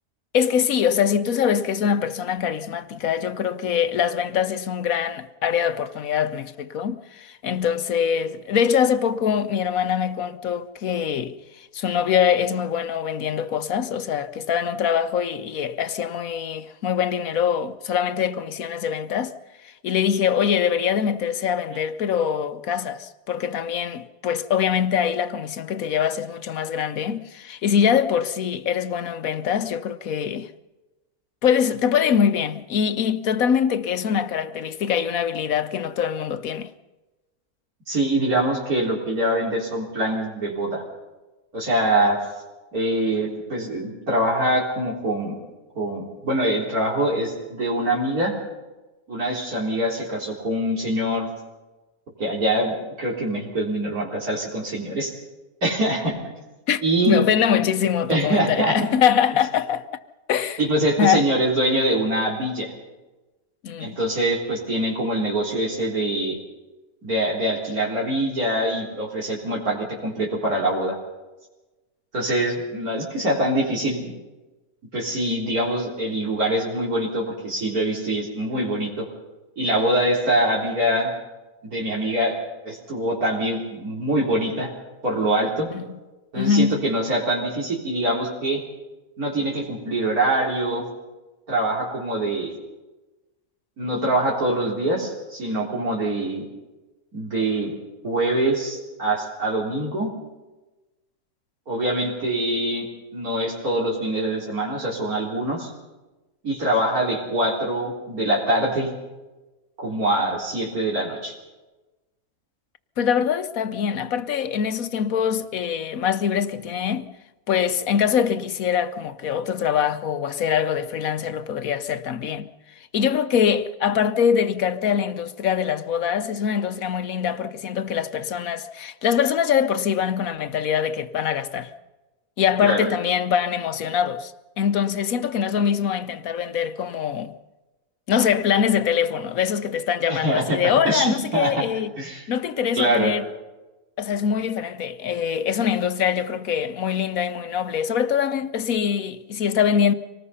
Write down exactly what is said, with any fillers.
Es que sí, o sea, si tú sabes que es una persona carismática, yo creo que las ventas es un gran área de oportunidad, ¿me explicó? Entonces, de hecho, hace poco mi hermana me contó que su novio es muy bueno vendiendo cosas, o sea, que estaba en un trabajo y, y hacía muy, muy buen dinero solamente de comisiones de ventas. Y le dije, oye, debería de meterse a vender, pero casas, porque también, pues obviamente ahí la comisión que te llevas es mucho más grande. Y si ya de por sí eres bueno en ventas, yo creo que puedes, te puede ir muy bien. Y, y totalmente que es una característica y una habilidad que no todo el mundo tiene. Sí, digamos que lo que ella va a vender son planes de boda. O sea, eh, pues eh, trabaja como con, con, bueno, el trabajo es de una amiga. Una de sus amigas se casó con un señor, porque allá creo que en México es muy normal casarse con señores. Me ofende Y, muchísimo tu comentario. y pues este Ajá. señor es dueño de una villa. Mm. Entonces, pues tiene como el negocio ese de, de, de alquilar la villa y ofrecer como el paquete completo para la boda. Entonces, no es que sea tan difícil. Pues sí, digamos, el lugar es muy bonito porque sí lo he visto y es muy bonito. Y la boda de esta amiga, de mi amiga, estuvo también muy bonita por lo alto. Entonces Ujú. siento que no sea tan difícil y digamos que no tiene que cumplir horario, trabaja como de, no trabaja todos los días, sino como de, de jueves a, a domingo. Obviamente no es todos los fines de semana, o sea, son algunos. Y trabaja de cuatro de la tarde como a siete de la noche. Pues la verdad está bien. Aparte, en esos tiempos eh, más libres que tiene, pues en caso de que quisiera como que otro trabajo o hacer algo de freelancer, lo podría hacer también. Y yo creo que aparte de dedicarte a la industria de las bodas, es una industria muy linda porque siento que las personas, las personas ya de por sí van con la mentalidad de que van a gastar. Y aparte Claro. también van emocionados. Entonces siento que no es lo mismo a intentar vender como no sé, planes de teléfono, de esos que te están llamando así de, hola, no sé qué, eh, no te interesa Claro. tener, o sea, es muy diferente. Eh, es una industria yo creo que muy linda y muy noble, sobre todo si, si está vendiendo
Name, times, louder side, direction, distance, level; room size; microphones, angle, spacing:
voice 1, 0.3-11.4 11.7-19.3 19.8-30.5 31.4-36.7 56.7-59.8 60.3-60.6 61.0-61.2 63.6-64.0 85.7-86.0 86.4-86.8 113.0-117.1 117.5-122.5 122.9-131.7 132.4-137.3 138.1-141.9 142.3-143.2 144.0-149.9, left 8 dB, 70° left, 1.3 m, -23 dB
voice 2, 37.9-40.8 41.5-42.2 42.7-45.4 45.8-48.4 49.1-51.3 52.2-55.1 55.6-56.2 56.8-57.2 58.1-58.7 60.6-62.7 63.8-66.4 67.0-71.0 72.1-74.1 74.9-79.1 79.6-81.1 81.6-82.4 82.6-84.7 85.0-85.7 86.3-88.6 89.2-90.9 91.5-92.5 93.8-96.5 97.1-97.7 98.0-100.1 101.7-102.9 103.1-105.7 106.4-108.9 109.8-111.4 132.6-132.9 140.1-141.5 142.0-142.2 142.7-143.1, right 1 dB, 80° right, 4.2 m, -24 dB
25.5 x 19.0 x 5.6 m
omnidirectional pair, 1.5 m